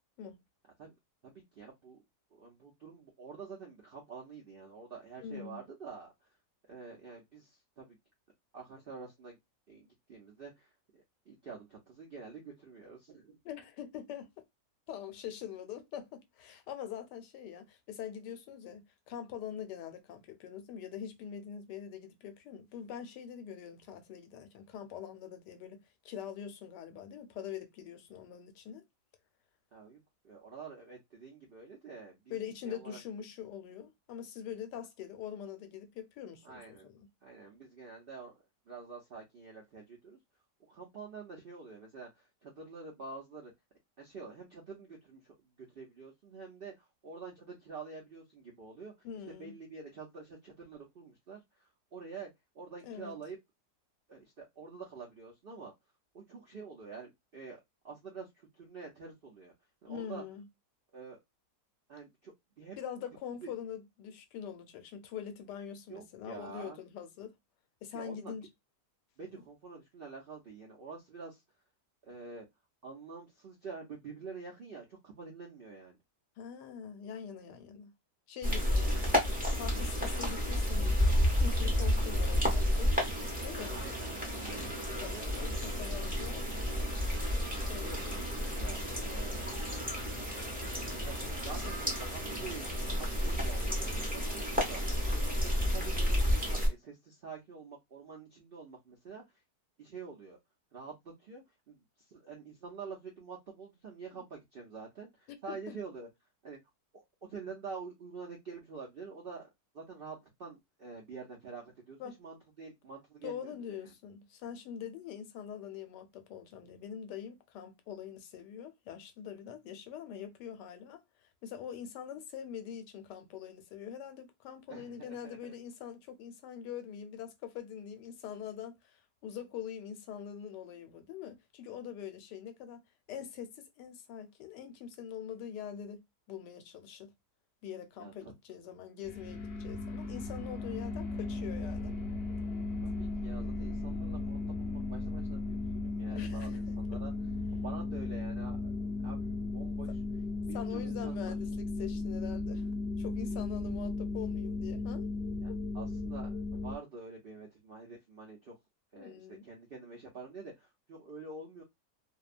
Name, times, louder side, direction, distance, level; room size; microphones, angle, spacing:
voice 1, 1.2-2.0 2.3-6.1 6.7-7.5 7.8-8.0 8.5-9.4 9.7-10.7 10.9-13.4 29.7-30.0 30.2-32.4 32.6-33.0 36.4-36.9 37.2-38.4 38.7-40.2 40.7-43.5 44.0-45.3 45.8-46.7 47.0-48.9 49.4-51.4 51.9-53.4 54.1-55.7 56.1-57.6 57.8-59.5 59.8-60.2 60.9-61.2 61.9-62.8 65.9-66.8 67.9-68.3 69.2-71.4 72.0-72.5 72.8-76.0 78.7-78.9 83.5-84.1 84.4-85.3 87.5-89.5 91.0-94.8 95.1-95.2 95.6-99.2 99.8-100.4 100.7-101.8 102.1-106.1 106.4-106.6 106.9-109.5 109.7-113.8 124.7-125.5 138.0-138.3 142.8-147.1 147.5-148.7 149.0-149.9 150.4-151.4 155.4-158.5 158.9-161.6, right 4 dB, 70° right, 0.5 m, -47 dB
voice 2, 5.2-5.6 13.4-14.3 14.9-28.8 32.3-37.1 49.0-49.5 52.8-53.1 59.9-60.5 62.8-67.3 67.8-68.5 69.3-69.4 76.4-77.9 78.3-78.8 79.5-82.9 83.4-83.8 85.0-86.4 87.7-87.9 104.1-104.2 105.3-105.8 112.0-112.2 113.2-121.0 121.4-132.8 133.1-137.1 137.6-142.0 146.1-147.0 150.5-152.7 153.0-155.1 158.9-159.5, left 9 dB, 80° left, 1.2 m, -44 dB
sound 1, 78.4-96.7, equal, 10° right, 0.5 m, -31 dB
sound 2, 139.0-156.7, left 3 dB, 65° left, 0.6 m, -36 dB
2.7 x 2.1 x 2.4 m
omnidirectional pair, 1.8 m